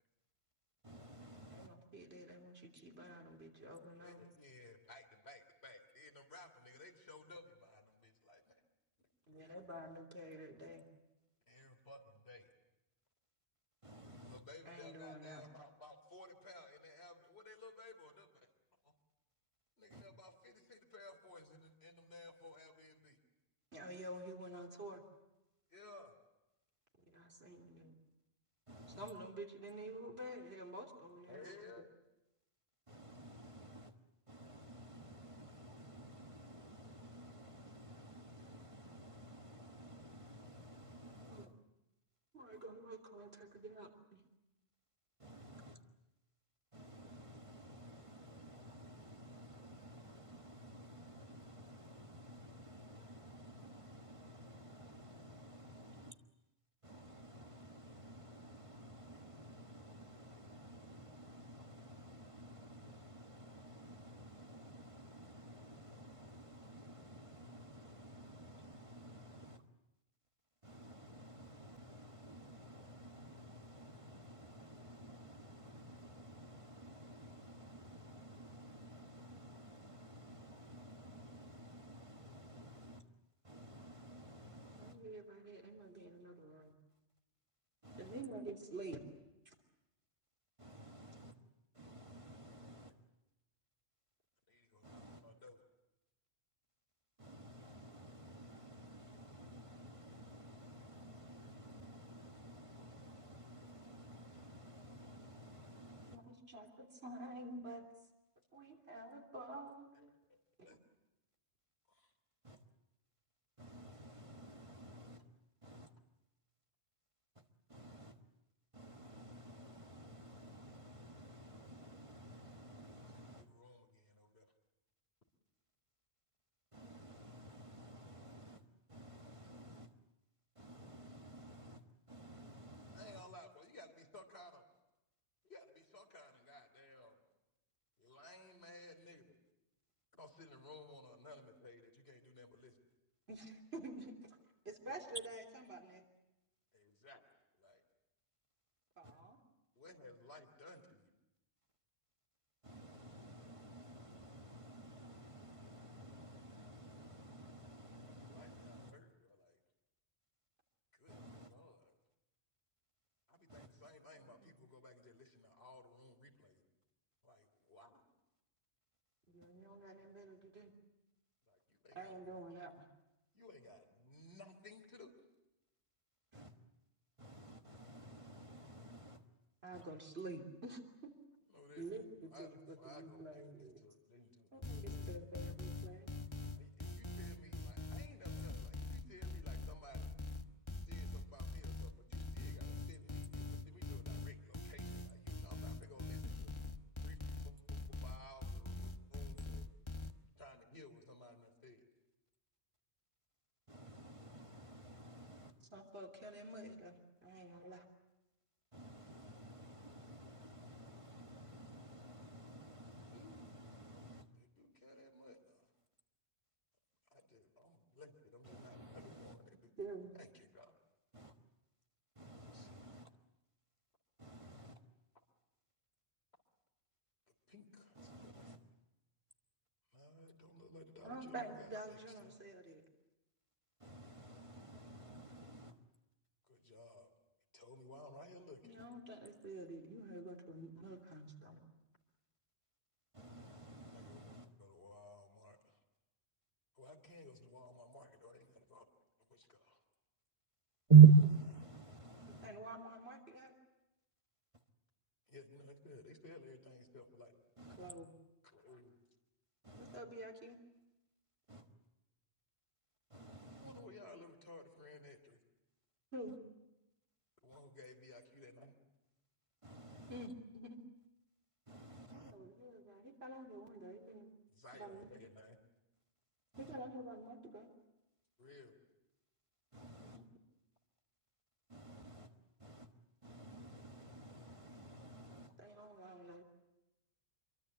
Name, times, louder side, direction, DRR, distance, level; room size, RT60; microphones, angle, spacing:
voice 1, 0.8-1.7 13.8-14.4 19.9-20.0 28.7-29.1 32.9-33.9 34.3-41.5 45.2-45.8 46.7-56.1 56.8-69.6 70.6-83.0 83.4-85.0 87.8-88.2 90.6-91.3 91.7-92.9 94.8-95.2 97.2-106.2 112.4-112.6 113.6-115.2 115.6-115.9 117.7-118.1 118.7-123.4 126.7-128.6 128.9-129.9 130.6-131.8 132.1-133.2 149.0-149.1 152.6-158.9 161.1-161.5 163.5-163.7 176.3-176.5 177.2-179.2 179.7-179.8 203.7-205.5 208.7-214.3 218.5-219.3 221.1-221.3 222.2-223.1 224.2-224.8 228.0-228.6 233.8-235.7 243.1-244.5 250.9-252.5 257.6-257.9 259.6-260.0 261.5-261.6 263.1-263.7 269.6-270.2 271.7-272.3 276.5-276.8 279.7-280.2 281.7-282.3 282.6-282.9 283.2-285.5, right 6 dB, 30° right, 5 dB, 1.4 m, -41 dB
voice 2, 1.5-4.3 9.3-10.9 14.7-15.5 23.7-25.0 27.1-27.9 29.0-31.8 41.3-41.5 42.3-44.2 84.8-86.8 88.0-89.0 89.5-89.6 106.1-107.9 108.5-110.0 110.6-110.8 143.3-144.4 144.7-146.0 149.0-149.4 164.4-164.5 169.3-170.7 171.9-172.9 176.3-176.4 179.6-181.1 181.8-183.8 184.5-186.1 205.7-207.9 219.8-220.1 231.0-232.8 238.6-241.6 252.3-253.5 257.8-258.1 259.8-260.6 266.1-266.4 270.1-270.8 272.1-274.3 274.8-275.1 276.6-277.7 280.0-280.2 285.6-286.4, right 1 dB, 70° right, 2 dB, 3.6 m, -50 dB
voice 3, 4.0-8.6 9.3-9.5 11.5-12.5 14.2-18.3 18.8-18.9 19.8-23.2 25.7-26.1 31.3-31.8 92.1-92.4 92.9-93.0 94.5-95.6 109.9-110.4 110.7-110.8 111.9-112.1 122.9-124.5 132.9-134.6 135.4-137.2 138.0-139.4 140.1-142.8 146.7-147.2 147.6-147.8 149.8-151.1 158.1-159.6 160.9-161.2 161.5-162.0 163.3-166.6 167.2-168.0 171.5-172.4 173.3-175.1 181.5-182.1 182.3-182.5 182.8-185.1 186.5-190.1 190.9-196.5 197.0-199.7 200.3-201.9 213.0-213.4 214.3-215.7 217.1-219.7 220.2-220.8 222.4-222.9 227.5-228.5 229.9-232.3 236.5-237.1 237.5-238.7 240.8-241.0 241.5-241.6 243.3-243.5 243.9-244.2 244.6-245.8 246.7-248.9 249.2-249.8 255.3-257.4 258.5-258.9 263.6-265.4 267.4-268.8 274.5-275.6 278.4-278.8, left 2 dB, 70° left, 5 dB, 3.6 m, -58 dB
sound 1, 184.6-200.1, left 2 dB, 25° left, 1.1 m, -43 dB
26.5 x 23.5 x 8.1 m, 0.94 s
omnidirectional pair, 1.1 m